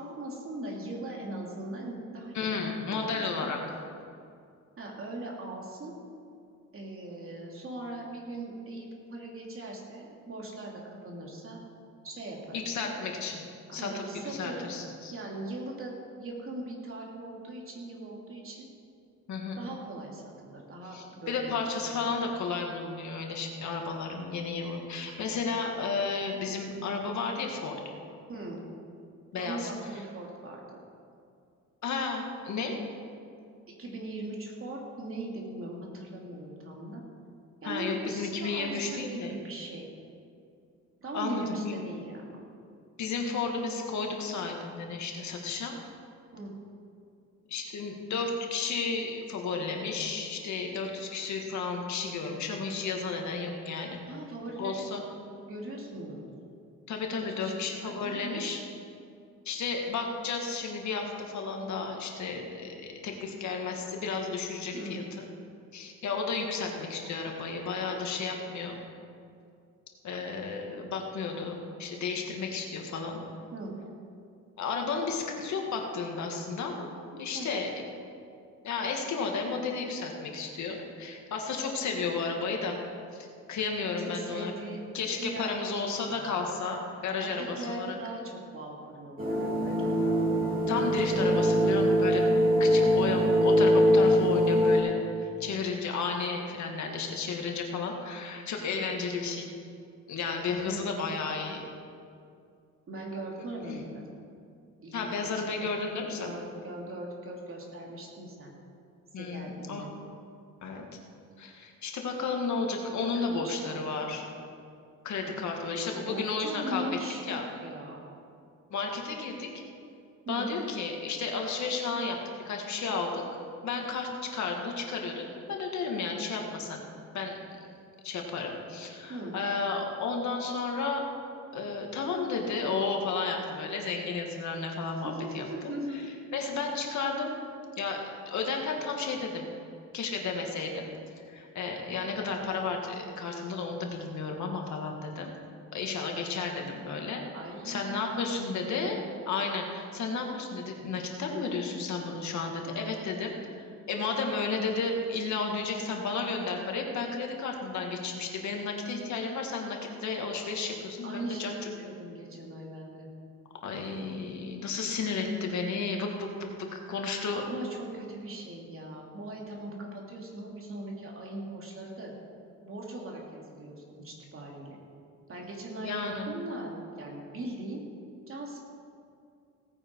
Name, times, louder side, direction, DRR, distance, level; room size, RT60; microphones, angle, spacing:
voice 1, 0.0-3.5 4.8-5.9 6.7-11.6 12.0-12.6 13.0-13.1 13.7-14.8 15.1-15.9 16.2-18.7 19.6-21.7 22.0-22.1 28.3-28.6 29.4-30.8 33.8-37.0 37.6-39.9 41.0-42.4 46.3-46.5 54.1-54.9 55.4-56.3 57.4-58.6 64.7-65.0 73.5-73.8 77.1-77.6 84.1-84.8 85.1-86.4 87.2-88.2 88.5-89.9 92.6-93.0 96.8-97.0 100.5-100.8 102.9-104.0 104.8-105.3 105.6-105.8 106.2-108.5 109.1-109.9 113.1-114.2 115.2-115.3 116.0-118.0 120.3-120.5 129.1-129.4 135.0-136.1 147.3-148.4 161.0-163.1 167.3-172.1 172.6-174.8 175.3-177.8 178.3-178.6, right 1 dB, 45° right, -1 dB, 3.0 m, -40 dB
voice 2, 2.3-3.6 12.5-13.4 13.7-15.1 19.3-19.6 20.9-27.8 29.3-29.7 31.8-32.8 37.6-39.4 41.1-41.7 43.0-45.7 47.5-54.0 54.6-55.0 56.9-58.6 59.5-65.3 65.7-68.8 70.0-73.2 74.6-76.9 77.2-77.7 78.6-82.8 83.1-84.5 84.9-88.0 90.7-92.2 92.6-94.9 95.2-99.5 100.1-101.6 103.6-103.9 104.9-106.3 109.1-109.9 110.6-110.9 111.4-114.2 115.0-117.0 117.3-117.4 118.7-119.5 120.3-123.2 123.6-126.8 127.1-127.3 128.0-131.0 131.5-135.5 136.3-137.4 137.8-139.5 139.9-140.9 141.2-145.3 145.7-147.2 147.6-149.0 149.3-161.5 163.6-166.3 166.6-167.4 175.8-176.3, left 4 dB, 70° left, 2 dB, 2.0 m, -33 dB
sound 1, 89.2-94.8, equal, 30° right, 3.2 m, -23 dB
17.5 x 9.0 x 4.7 m, 2.4 s
cardioid pair, 90°, 30 cm